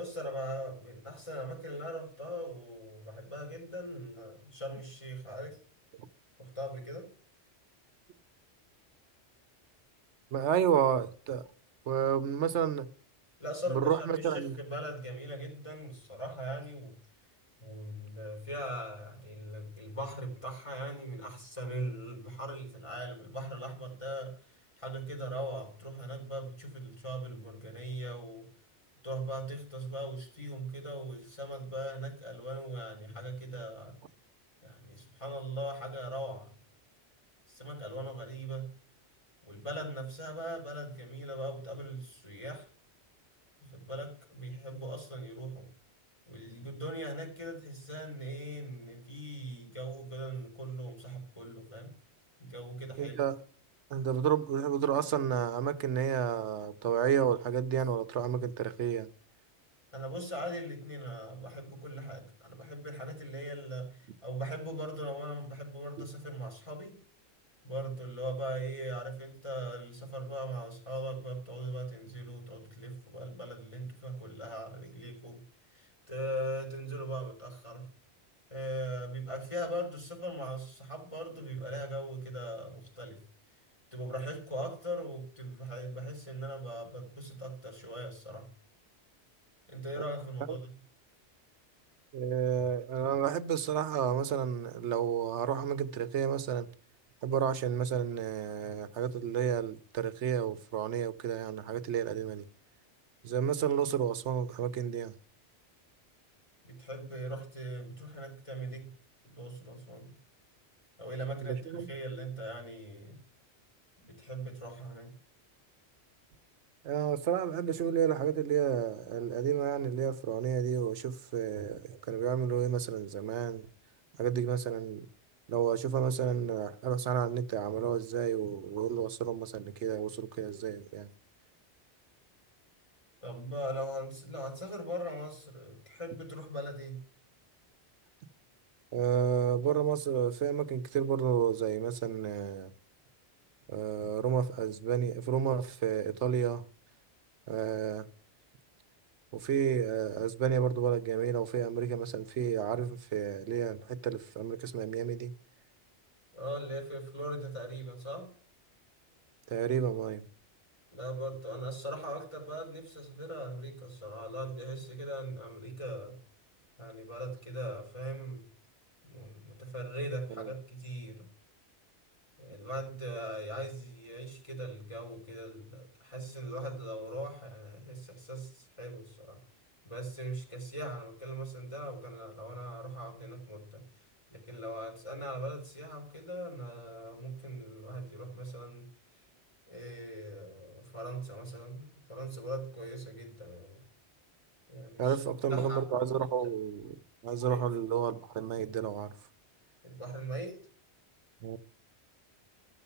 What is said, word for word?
بص انا بقى من احسن الاماكن اللي انا رحتها وبحبها جدا شرم الشيخ، عارف؟ رحتها قبل كده. ما ايوه ت- ومثلا لا شرم بنروح شرم الشيخ مثلا. بلد جميله جدا الصراحه يعني و... وفيها يعني البحر بتاعها يعني من احسن البحار اللي في العالم. البحر الاحمر ده حاجه كده روعه. بتروح هناك بقى بتشوف الشعاب المرجانيه وتروح بقى تغطس بقى وسطيهم كده، والسمك بقى هناك الوانه يعني حاجه كده، يعني سبحان الله حاجه روعه. السمك ألوانه غريبة. والبلد نفسها بقى بلد جميلة بقى، وبتقابل السياح واخد بالك بيحبوا أصلا يروحوا. والدنيا هناك كده تحسها إن إيه، إن في جو كده إن كله مصاحب كله، فاهم؟ جو كده حلو. انت انت بتروح بتروح اصلا اماكن ان هي طبيعيه والحاجات دي يعني، ولا تروح اماكن تاريخيه؟ أنا بص عادي الاتنين، أنا بحب كل حاجة. أنا بحب الحاجات اللي هي ال- أو بحب برضه لو أنا بحب برضه أسافر مع أصحابي. برضه اللي هو بقى ايه، عارف انت السفر بقى مع اصحابك بقى بتقعدوا بقى تنزلوا وتقعدوا تلفوا بقى البلد اللي انتوا فيها كلها على رجليكوا. ت- تنزلوا بقى متأخر. آه، بيبقى فيها برضه السفر مع الصحاب برضه بيبقى لها جو كده مختلف. بتبقوا براحتكوا أكتر، وبتبقى بحس إن أنا ب- بتبسط أكتر شوية الصراحة. أنت إيه رأيك في الموضوع ده؟ آه، انا بحب الصراحه مثلا لو هروح اماكن تاريخيه مثلا، بحب اروح عشان مثلا آه، الحاجات اللي هي التاريخيه والفرعونيه وكده يعني، الحاجات اللي هي القديمه دي، زي مثلا الاقصر واسوان والاماكن دي يعني. بتحب رحت بتروح هناك تعمل إيه؟ الأقصر وأسوان، أو إيه الأماكن بشوف التاريخية اللي أنت يعني بتحب تروحها هناك؟ آه، الصراحه بحب اشوف اللي هي الحاجات اللي هي القديمه يعني، اللي هي الفرعونيه دي، واشوف آه، كانوا بيعملوا ايه مثلا زمان. الحاجات دي مثلا لو اشوفها مثلا ابحث عنها على النت عملوها ازاي، و- وايه اللي وصلهم مثلا لكده، وصلوا كده ازاي يعني. طب بقى لو هنس... لو هتسافر برا مصر تحب تروح بلد ايه؟ أه بره مصر في أماكن كتير برضه، زي مثلا أه آه، روما في أسبانيا، في روما في إيطاليا. أه وفي أه أسبانيا برضه بلد جميلة، وفي أمريكا مثلا، في عارف في اللي هي الحتة اللي في أمريكا اسمها ميامي دي. اه اللي هي في فلوريدا تقريبا، صح؟ تقريبا ماي. لا برضه انا الصراحة اكتر بلد نفسي اسافرها امريكا الصراحة. لا تحس كده ان امريكا يعني بلد كده، فاهم؟ متفردة في حاجات كتير. الواحد عايز يعيش كده الجو كده. حاسس ان الواحد لو راح يعني هيحس احساس حلو الصراحة. بس مش كسياحة، انا بتكلم مثلا ده لو كان لو انا اروح اقعد هناك مدة. لكن لو هتسألني على بلد سياحة وكده، انا ممكن الواحد يروح مثلا إيه، فرنسا مثلا. فرنسا بلد كويسة جدا يعني. يعني عارف الشعب أكتر مكان برضه بتاعها عايز أروحه؟ عايز أروحه إيه؟ اللي هو البحر الميت ده، لو عارف. البحر الميت.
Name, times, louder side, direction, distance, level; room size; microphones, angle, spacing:
voice 1, 0.0-5.6 6.4-7.1 13.4-17.0 17.6-28.5 29.0-34.0 34.6-36.6 37.5-38.8 39.4-42.7 43.6-45.7 46.3-52.0 52.4-53.2 59.9-67.0 67.6-75.4 75.7-77.9 78.5-83.2 83.9-88.5 89.7-90.7 106.7-108.9 109.2-110.1 111.0-113.2 114.0-115.1 133.2-137.1 156.3-158.3 160.9-166.2 166.8-168.5 169.0-171.3 172.4-179.4 179.8-183.8 184.3-188.9 189.7-193.9 194.7-195.9 197.5-197.6 199.8-200.7, right 1 dB, 25° left, 4.1 m, -40 dB
voice 2, 10.3-11.4 11.9-12.9 13.7-14.5 53.0-53.4 53.9-59.1 66.0-66.1 90.5-90.6 92.1-96.7 97.2-102.4 103.2-105.1 111.4-111.9 116.8-123.7 124.2-125.1 125.5-131.1 138.9-142.7 143.7-146.7 147.5-148.1 149.3-155.3 159.5-160.3 170.4-170.5 195.0-199.1 201.4-201.6, right 9 dB, 90° right, 1.1 m, -31 dB
13.5 x 6.8 x 6.9 m
omnidirectional pair, 1.2 m